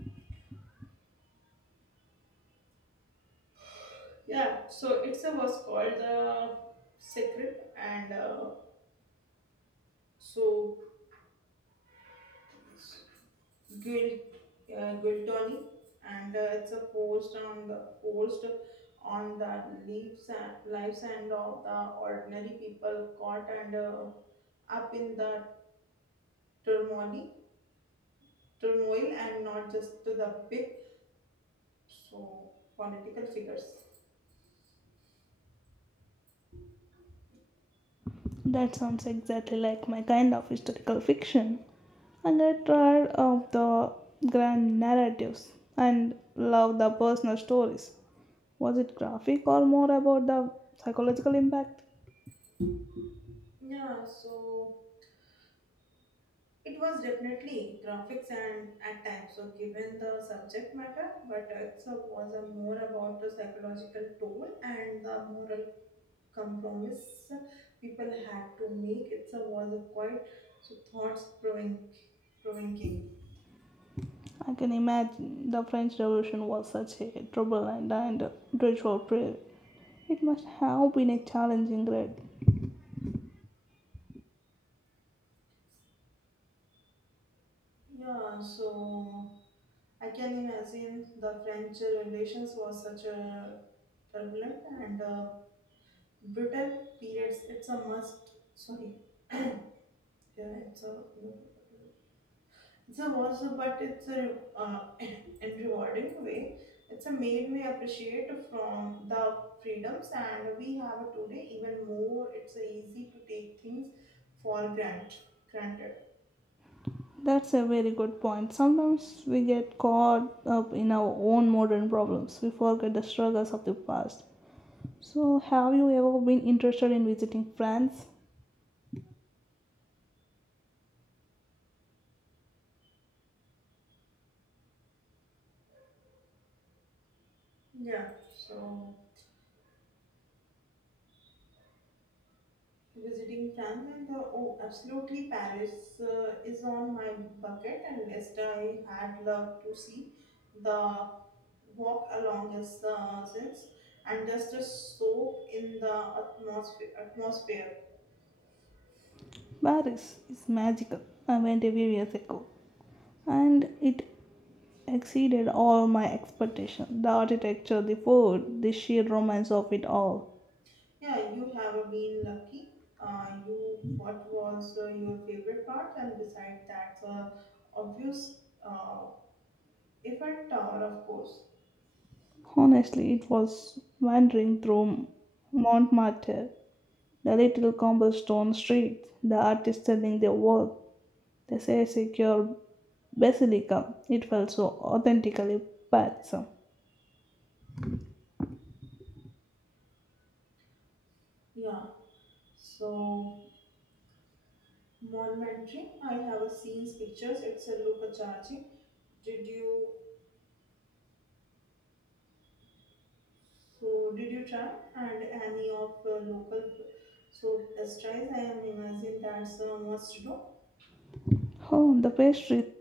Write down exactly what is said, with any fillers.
Yeah, so it's a was called the secret and uh, so Gil, uh, Giltoni, and uh, it's a post on the post on the lives and lives and of the ordinary people caught and uh, up in the turmoil, turmoil, and not just to the big so political figures. That sounds exactly like my kind of historical fiction. I get tired of the grand narratives and love the personal stories. Was it graphic or more about the psychological impact? Yeah, so it was definitely graphics and at times so given the subject matter, but it was a more about the psychological toll and the moral compromise people had to make. It was a quite so thoughts provoking. provoking. I can imagine the French Revolution was such a turbulent and dreadful period. It must have been a challenging read. Yeah, so I can imagine the French relations was such a turbulent and uh, brutal periods. It's a must. Sorry, yeah, it's a it's a was, but it's a uh, in rewarding way. It's a made me appreciate from the freedoms and we have today even more. It's a easy to take things for grant granted. That's a very good point. Sometimes we get caught up in our own modern problems. We forget the struggles of the past. So, have you ever been interested in visiting France? Yeah, so visiting France and the oh, absolutely Paris uh, is on my bucket and list. I had loved to see the walk along as uh, since and just a soak in the atmosphere. Atmosphere. Paris is magical. I went a few years ago and it exceeded all my expectations. The architecture, the food, the sheer romance of it all. Yeah, you have been lucky. Uh, you what was uh, your favorite part? And beside that, uh, obvious uh, Eiffel Tower, of course. Honestly, it was wandering through Montmartre, the little cobblestone streets, the artists selling their work, the secure basilica. It felt so authentically Parisian. Yeah. So Monumentary, I have seen pictures. It's a look charging. Did you so did you try and any of the local so pastries? I am imagining that's a must do. Oh, the pastry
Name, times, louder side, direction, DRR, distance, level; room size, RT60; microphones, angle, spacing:
voice 1, 3.6-6.6 7.0-8.5 10.2-10.7 11.9-13.0 13.7-14.2 14.7-15.6 16.0-18.6 19.0-24.1 24.7-25.4 26.6-27.3 28.6-30.7 31.9-32.5 32.8-33.6 36.5-36.6 52.6-53.1 53.6-54.7 56.6-65.6 66.3-67.0 67.3-70.4 70.9-71.8 72.4-73.1 79.8-79.9 87.9-89.3 90.0-93.5 94.1-95.3 96.2-96.7 97.0-98.1 98.6-98.9 99.3-99.7 100.4-101.4 101.7-101.9 102.5-102.7 102.9-106.5 106.9-113.9 114.4-115.2 115.5-115.9 137.7-138.9 142.9-145.7 146.0-150.0 150.5-151.1 151.7-153.5 154.0-157.7 171.0-172.6 173.0-177.3 177.7-178.3 178.6-179.1 180.0-181.4 201.5-201.9 202.6-203.3 205.0-208.6 209.2-209.9 213.7-216.9 217.3-220.4, right 1 dB, 50° right, -3 dB, 3.4 m, -36 dB
voice 2, 38.2-41.6 42.2-43.9 44.2-45.5 45.8-47.9 48.6-50.5 50.8-51.7 74.0-74.1 74.4-79.4 80.1-82.1 82.4-82.7 83.0-83.2 117.2-124.2 125.0-128.0 128.9-129.0 159.6-160.2 160.5-161.0 161.3-162.4 163.3-164.0 164.9-170.2 173.8-174.0 182.5-183.7 184.0-185.1 185.5-186.5 187.2-188.9 189.2-190.7 191.5-192.5 193.2-195.6 195.9-196.5 197.8-198.0 221.3-222.6, equal, ahead, 8 dB, 0.3 m, -26 dB
11.5 x 6.9 x 3.2 m, 0.76 s
head